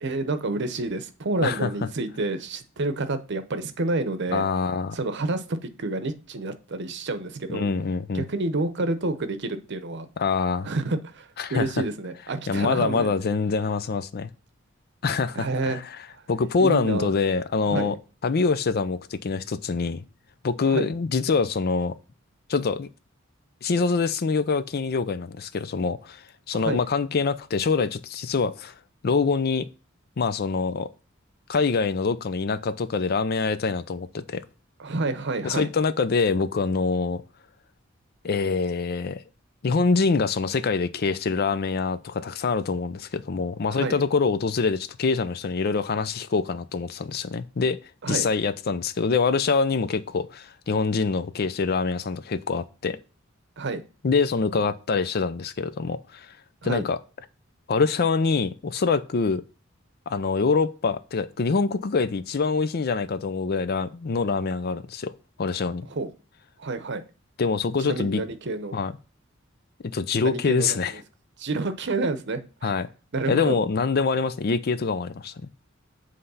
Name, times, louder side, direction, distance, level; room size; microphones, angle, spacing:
voice 1, 0.0-4.5 4.9-7.7 8.1-10.1 10.6-13.1 15.3-15.8 16.6-17.1 17.7-17.9 20.7-20.9 26.5-26.8 34.8-35.7 43.7-44.0 48.0-48.3 53.6-53.8 56.6-56.8 65.9-66.1 66.6-67.0 67.8-68.8 70.2-71.0 71.4-72.7 73.1-73.6, right 2 dB, 60° right, 0.8 m, -29 dB
voice 2, 4.3-5.0 7.5-8.2 10.2-10.7 11.4-11.8 12.5-14.3 15.0-15.8 16.3-18.0 18.2-20.0 20.4-21.9 22.5-22.9 23.6-26.2 26.5-28.7 29.0-29.7 30.2-30.9 31.5-34.4 35.4-37.2 38.2-39.2 39.6-47.8 48.1-53.0 54.0-56.3 56.6-57.0 57.7-59.4 60.1-65.1 65.4-65.9 67.4-68.2 68.7-68.9 69.9-70.9 72.6-72.9 73.3-75.5, left 4 dB, 50° left, 0.5 m, -25 dB
7.8 x 3.3 x 5.5 m
head